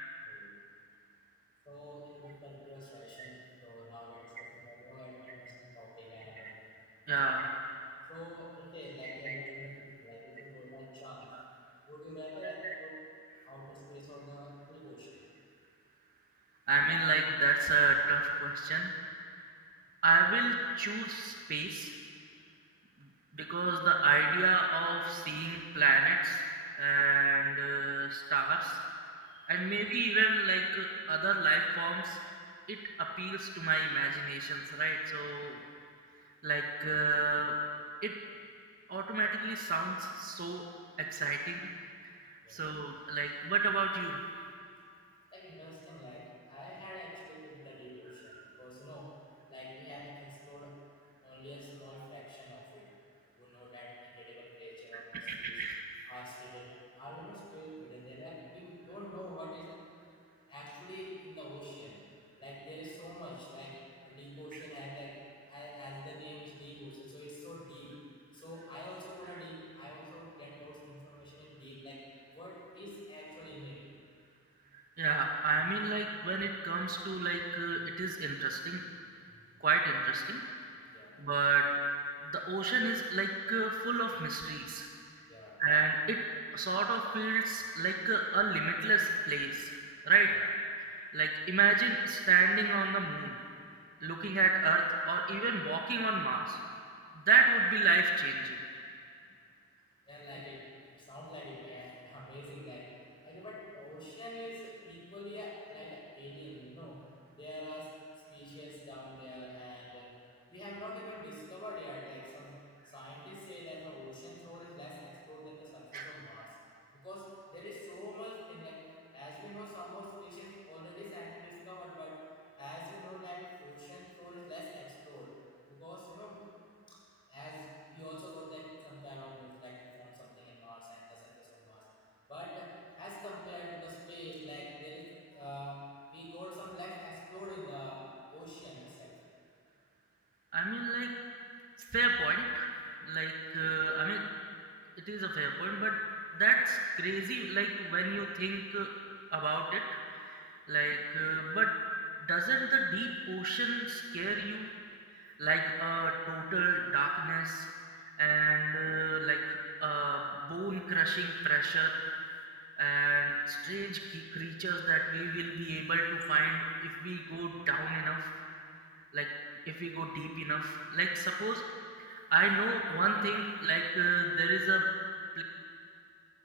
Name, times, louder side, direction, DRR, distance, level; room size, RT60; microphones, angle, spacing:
voice 1, 1.7-6.5 7.1-7.3 8.1-11.2 11.9-12.9 13.5-15.2 29.2-29.8 42.4-42.7 45.3-49.1 49.5-50.7 51.2-52.9 53.4-55.6 56.1-59.8 60.5-62.0 62.4-63.8 64.0-65.2 65.5-67.9 68.3-72.0 72.3-73.8 80.9-81.2 85.3-85.6 90.2-90.5 100.1-100.6 100.9-102.9 103.2-107.0 107.3-107.9 108.3-110.1 110.5-112.6 112.9-116.5 117.0-118.8 119.1-122.2 122.6-125.3 125.7-126.4 126.9-127.0 127.3-131.8 132.3-132.7 133.0-135.8 136.1-138.0 138.3-139.2 171.5-171.6 172.4-172.5, left 1 dB, 25° left, -3 dB, 7.2 m, -47 dB
voice 2, 7.1-7.5 9.0-9.4 11.3-11.4 12.4-12.7 16.7-18.9 20.0-21.9 23.3-26.5 26.8-28.8 29.5-32.2 32.7-35.6 36.4-37.6 38.0-38.1 38.9-40.6 41.0-41.7 42.2-44.2 55.1-56.0 75.0-78.8 79.6-80.4 81.2-81.7 82.2-84.9 85.6-86.2 86.5-89.8 90.0-90.5 90.9-93.4 94.0-96.6 97.3-98.6 115.9-116.1 140.5-141.1 141.9-142.7 143.0-144.3 145.1-146.0 146.3-148.9 149.3-151.7 152.3-154.7 155.1-157.7 158.2-162.0 162.8-168.3 169.1-169.3 169.7-171.6 172.0-174.9 175.4-175.5, right 4 dB, 40° right, 2 dB, 1.7 m, -30 dB
24.5 x 17.5 x 7.8 m, 2.4 s
head